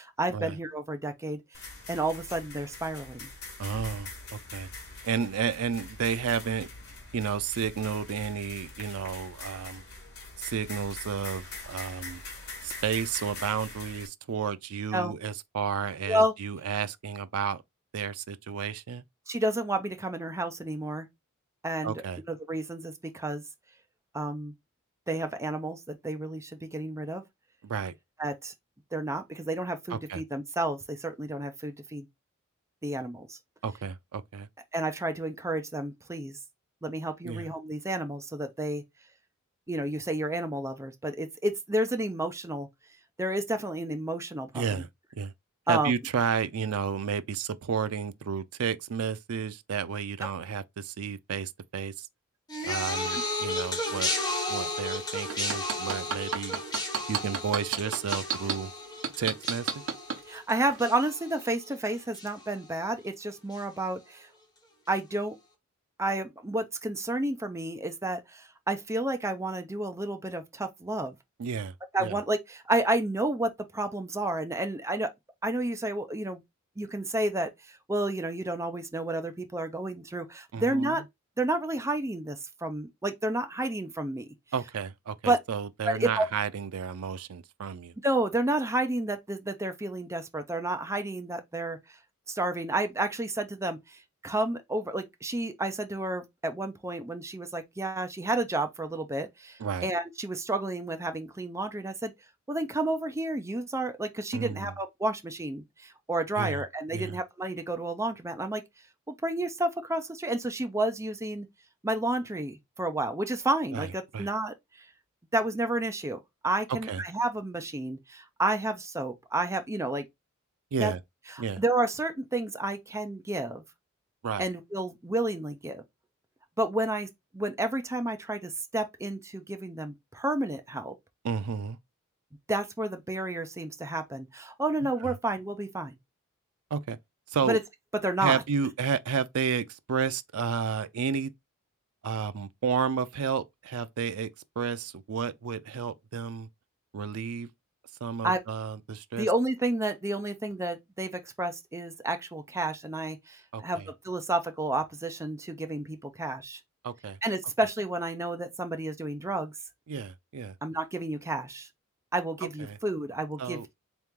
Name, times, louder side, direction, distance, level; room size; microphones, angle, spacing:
voice 1, 0.0-1.4 1.9-3.3 14.9-15.1 16.1-16.3 19.3-21.1 21.6-22.0 22.3-23.4 24.1-24.5 25.1-27.2 28.2-28.5 28.9-32.1 32.8-33.4 34.7-36.4 36.8-38.8 39.7-42.7 43.2-44.8 45.7-45.9 53.1-53.2 60.3-64.3 64.9-65.4 66.0-71.2 71.9-75.1 75.4-76.4 76.8-81.0 81.4-84.3 85.3-85.4 85.8-86.3 88.0-91.8 92.3-102.1 102.5-108.6 109.1-111.5 111.8-114.9 115.3-120.1 120.8-120.9 121.3-123.6 124.4-125.8 126.6-127.1 127.3-130.9 132.5-136.0 137.4-137.6 138.0-138.4 148.2-148.4 149.2-156.6 157.2-159.5 160.6-161.7 162.1-163.7, right 2 dB, 15° right, 0.6 m, -31 dB
sound 1, 1.5-14.1, left 3 dB, 50° left, 1.5 m, -43 dB
voice 2, 3.6-4.7 5.0-6.7 7.1-9.8 10.4-12.2 12.6-17.6 17.9-19.0 21.8-22.2 27.6-27.9 29.9-30.2 33.6-34.5 37.2-37.5 44.5-44.9 45.2-45.3 45.7-52.1 52.6-54.1 54.5-56.6 57.1-58.7 59.2-59.8 71.4-71.7 72.0-72.2 80.5-81.0 84.5-87.9 99.6-99.9 104.3-104.7 106.4-106.6 106.9-107.2 113.7-113.9 114.1-114.3 116.7-117.0 120.7-121.0 121.4-121.6 124.2-124.5 131.2-131.8 135.0-135.1 136.7-137.0 137.3-137.6 138.2-141.3 142.0-144.3 144.6-146.5 146.9-147.5 148.0-149.3 153.5-153.9 156.8-157.2 159.9-160.5 162.4-162.8 163.4-163.7, right 6 dB, 85° right, 0.5 m, -31 dB
sound 2, 52.5-61.9 62.1-62.7 63.5-63.6, left 1 dB, 20° left, 1.1 m, -34 dB
sound 3, 55.3-58.5 59.0-60.2 60.7-60.8, right 6 dB, 65° right, 0.9 m, -29 dB
3.8 x 3.0 x 3.6 m
head